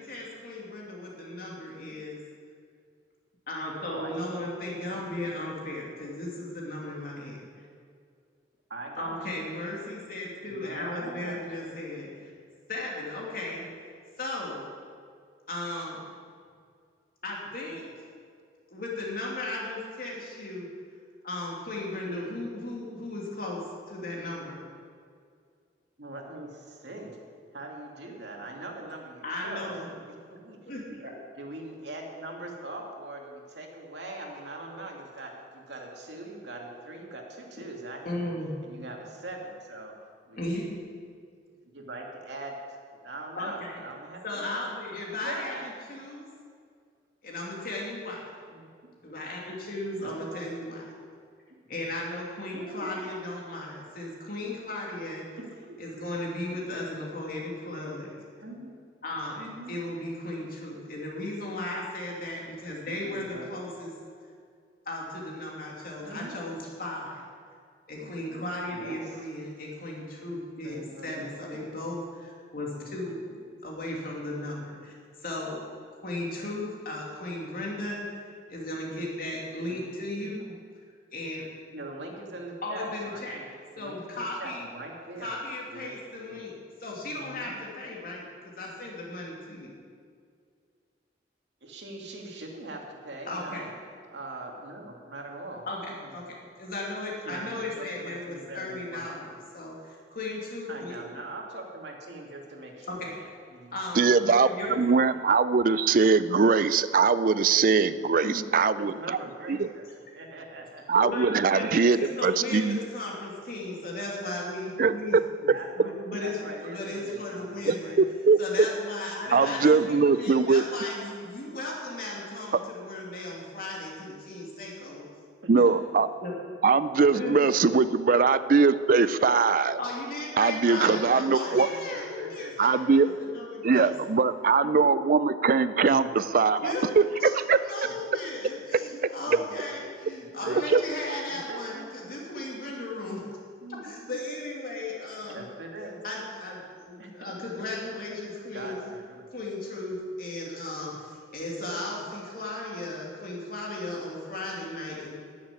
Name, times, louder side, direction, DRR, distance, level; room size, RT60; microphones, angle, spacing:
voice 1, 0.0-2.2 3.5-7.4 9.0-12.3 12.7-13.9 14.2-14.6 15.5-16.0 17.2-17.9 18.7-20.7 21.2-23.6 23.9-24.6 29.2-29.9 30.7-30.8 38.0-38.5 40.4-40.6 43.4-43.8 44.2-46.3 47.2-48.3 49.0-50.8 51.7-55.2 55.8-58.1 59.0-63.9 64.8-67.3 67.9-73.2 73.6-74.9 75.2-75.6 76.0-78.2 78.5-80.4 81.1-81.4 82.6-83.4 83.8-84.7 85.2-86.6 86.8-89.7 93.3-93.7 95.7-101.0 102.9-103.1 103.7-104.8 108.2-108.3 111.1-115.1 115.8-116.4 116.6-118.0 118.4-125.1 125.5-125.6 126.2-126.3 127.1-127.3 129.8-133.9 136.6-136.8 137.2-143.3 143.8-145.4 146.0-148.7 149.3-155.2, left 2 dB, 55° left, -2 dB, 2.8 m, -36 dB
voice 2, 1.4-1.8 3.9-4.5 4.9-5.4 8.7-9.4 10.5-11.4 22.1-22.2 26.0-27.2 27.5-38.3 38.6-40.0 40.2-40.4 41.6-42.6 42.9-44.7 45.2-45.7 48.5-48.7 50.0-50.5 52.5-53.0 55.6-56.0 58.4-58.7 59.4-59.7 62.9-63.5 66.0-66.3 68.0-68.4 68.7-69.2 70.6-71.3 71.5-71.6 72.7-73.4 76.4-76.5 79.7-80.0 80.4-80.5 81.7-83.5 83.8-85.3 85.7-85.9 86.3-86.4 87.1-87.6 91.6-93.7 94.1-96.2 97.2-99.0 100.7-103.8 105.1-105.2 108.8-109.9 110.1-110.8 115.4-115.9 116.2-118.0 119.2-120.0 125.7-126.1 130.7-133.0 134.6-135.2 135.7-136.3 139.3-139.5 140.4-140.6 141.5-141.8 142.3-142.4 143.6-144.2 145.2-146.0 147.0-148.0 148.5-149.3 152.0-152.1, right 2 dB, 85° right, 1 dB, 2.4 m, -42 dB
voice 3, 104.0-109.2 109.5-109.6 110.9-112.8 114.8-115.2 117.7-118.4 119.3-120.6 125.5-126.1 126.6-129.8 130.4-131.7 132.6-133.1 133.6-137.0 137.5-137.6 139.0-139.1 140.5-140.8, right 4 dB, 50° right, 15 dB, 0.4 m, -22 dB
13.0 x 7.4 x 9.7 m, 2.2 s
head